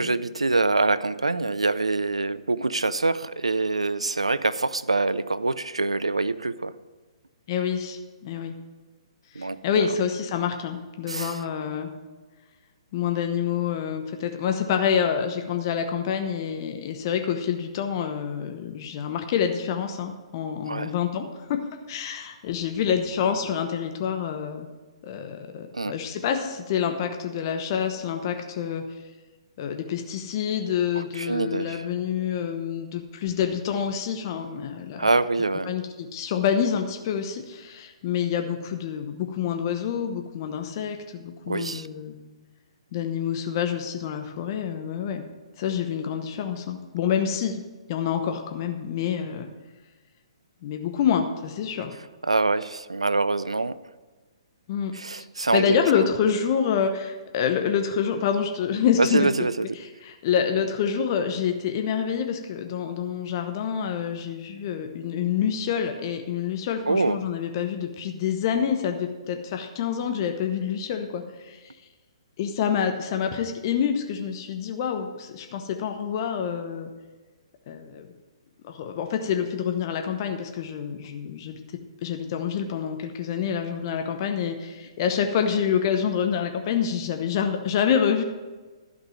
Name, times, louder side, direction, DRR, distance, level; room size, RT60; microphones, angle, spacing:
voice 1, 0.0-6.7 9.3-9.9 11.1-11.4 20.7-20.9 25.7-25.9 31.0-31.8 35.0-35.7 41.5-41.9 52.2-53.8 54.9-56.1 59.0-59.7 66.9-67.2, right 3 dB, 90° right, 16 dB, 0.4 m, -25 dB
voice 2, 7.5-8.5 9.3-11.9 12.9-21.6 21.9-24.7 25.0-28.8 29.6-35.1 35.7-42.2 42.9-45.2 45.6-47.6 47.9-49.5 50.6-51.9 54.7-54.9 55.5-59.3 59.8-71.7 72.4-76.9 77.7-78.1 78.6-81.6 82.0-88.2, left 8 dB, 40° left, 5 dB, 0.9 m, -27 dB
12.0 x 5.3 x 7.1 m, 1.3 s
figure-of-eight pair, 130°, 3 cm